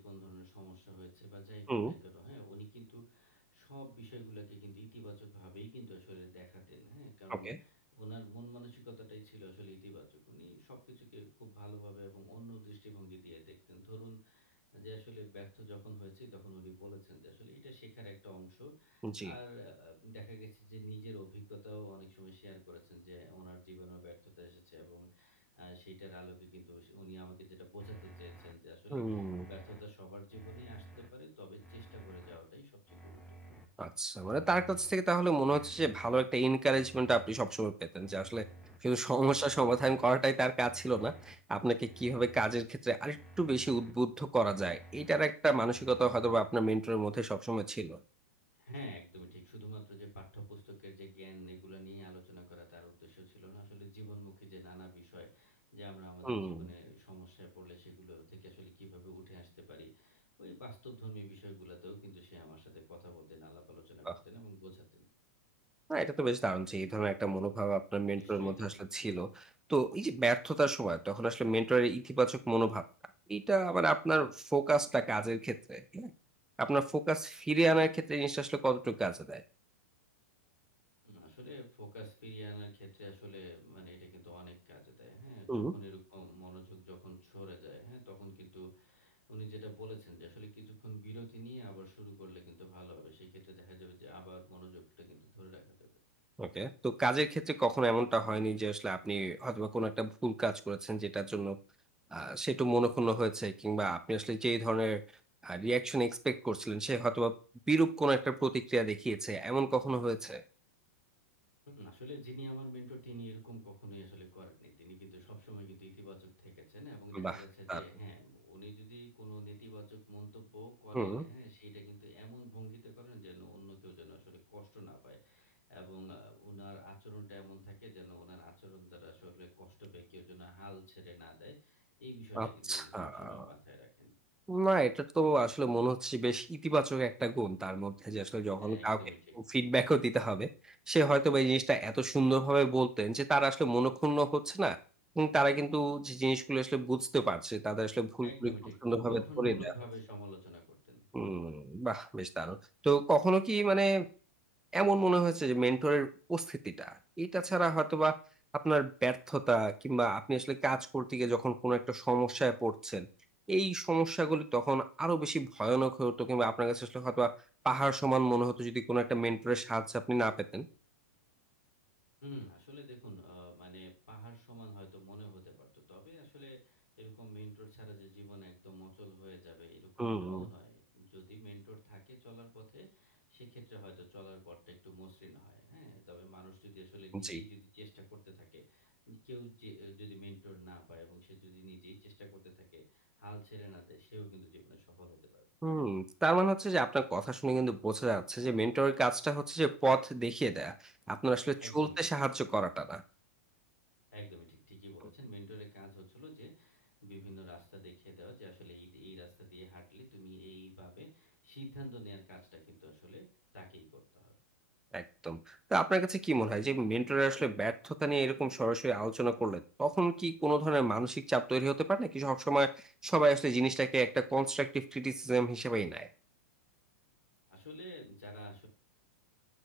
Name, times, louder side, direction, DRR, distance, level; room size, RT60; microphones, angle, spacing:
voice 1, 0.0-33.2 33.4-33.6 39.1-39.7 48.6-65.0 68.2-68.9 81.0-95.9 111.7-134.1 138.6-139.3 148.2-151.0 172.2-195.4 201.6-202.0 204.1-213.2 213.5-214.3 227.5-228.7, equal, 85° left, 0 dB, 3.0 m, -49 dB
sound 1, 27.8-28.5 29.0-29.8 30.3-31.1 31.6-32.4 32.9-33.6 34.1-34.9 35.4-36.2 36.7-37.5 38.0-38.8 39.3-40.1 40.6-41.3 41.8-42.6 43.1-43.9 44.4-45.2 45.7-46.5, right 2 dB, 10° left, 1.1 m, -53 dB
voice 2, 28.9-29.4 33.8-38.5 38.8-48.0 56.2-56.7 64.1-64.2 65.9-69.4 69.7-72.8 73.3-76.1 76.6-79.4 85.5-85.7 96.4-101.6 102.1-105.0 105.4-107.3 107.7-110.4 117.1-117.4 117.7-117.8 120.9-121.3 132.4-133.4 134.5-139.0 139.5-140.5 140.9-144.8 145.2-148.5 148.8-149.5 151.1-152.6 152.8-154.1 154.7-158.2 158.6-163.1 163.5-167.3 167.6-170.7 180.0-180.5 187.2-187.4 195.6-200.8 201.1-203.0 214.9-222.7 223.0-226.1, right 2 dB, 5° right, 9 dB, 0.6 m, -31 dB
7.6 x 6.5 x 2.4 m, 0.39 s
hypercardioid pair, 110°, 8 cm